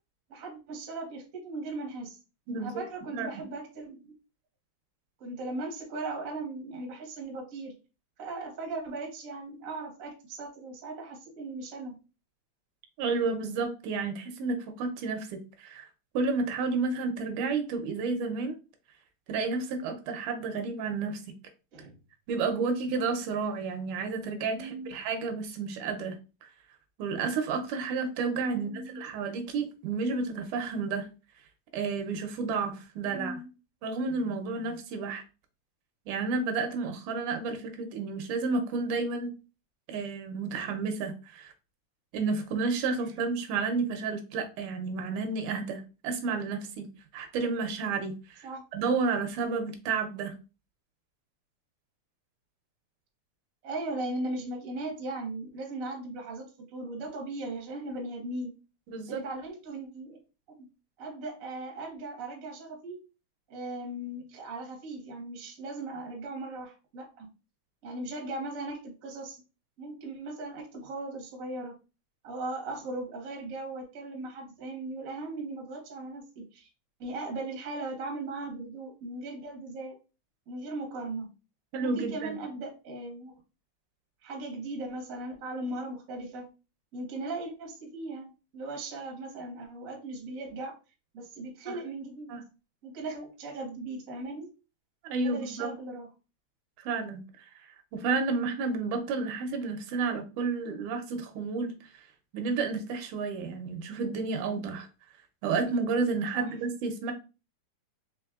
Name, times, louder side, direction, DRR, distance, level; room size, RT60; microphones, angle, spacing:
voice 1, 0.3-2.2 2.6-4.1 5.2-7.7 8.2-12.0 21.7-21.9 24.6-24.9 28.5-29.0 33.0-33.5 48.4-48.6 53.6-58.5 59.1-60.2 60.5-60.7 61.0-63.0 63.5-67.3 67.8-69.4 69.8-71.7 72.2-76.7 77.0-80.0 80.5-81.3 81.8-83.3 84.2-86.5 86.9-90.8 91.1-92.3 92.8-94.5 95.2-96.1 106.3-106.5, right 2 dB, 55° right, 0 dB, 0.9 m, -38 dB
voice 2, 2.5-2.8 3.1-3.3 13.0-15.9 16.1-18.6 19.3-21.2 22.3-26.2 26.4-26.5 27.0-31.1 31.7-33.4 33.8-35.2 36.1-39.3 39.9-41.5 42.1-46.9 47.1-48.5 48.7-50.3 58.9-59.2 81.7-82.4 91.7-91.8 92.3-92.4 95.0-95.7 96.8-97.2 97.6-101.7 102.3-104.9 105.4-107.1, right 4 dB, 80° right, 6 dB, 2.2 m, -31 dB
5.1 x 3.2 x 2.3 m, 0.31 s
omnidirectional pair, 3.6 m